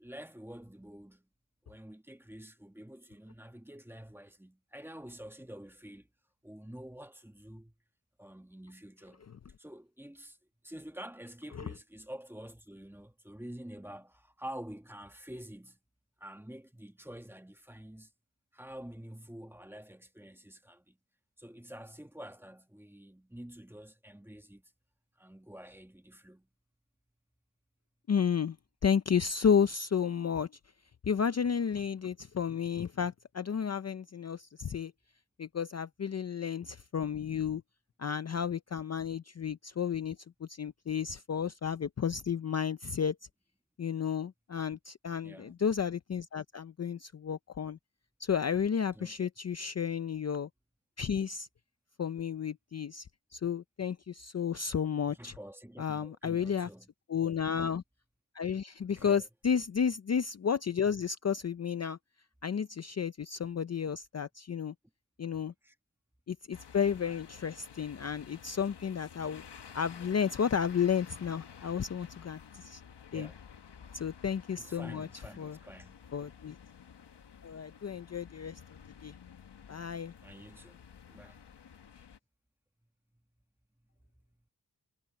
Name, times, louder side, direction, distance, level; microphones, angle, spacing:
voice 1, 0.0-1.2 1.6-6.1 6.4-7.7 8.2-9.3 9.6-10.4 10.6-15.8 16.2-18.1 18.5-21.0 21.4-24.6 25.2-26.5 45.2-45.6 48.9-49.3 55.0-56.9 58.9-59.2 65.6-65.7 73.1-73.4 74.6-75.9 80.2-80.8 81.1-81.4, right 1 dB, 5° right, 1.3 m, -48 dB
voice 2, 28.1-28.6 28.8-30.5 31.0-34.9 35.4-37.6 38.0-43.2 43.8-47.8 48.2-50.5 51.0-51.5 52.0-53.1 53.3-55.3 55.8-56.7 57.1-57.8 58.3-62.0 62.4-64.7 65.2-65.5 66.3-69.4 69.7-72.8 73.1-73.3 73.9-75.1 75.4-75.6 76.1-76.6 77.4-78.6 79.0-79.1 79.7-80.1, left 7 dB, 40° left, 0.5 m, -32 dB
sound 1, 66.5-82.2, left 7 dB, 85° left, 1.2 m, -52 dB
wide cardioid pair, 125°, 40 cm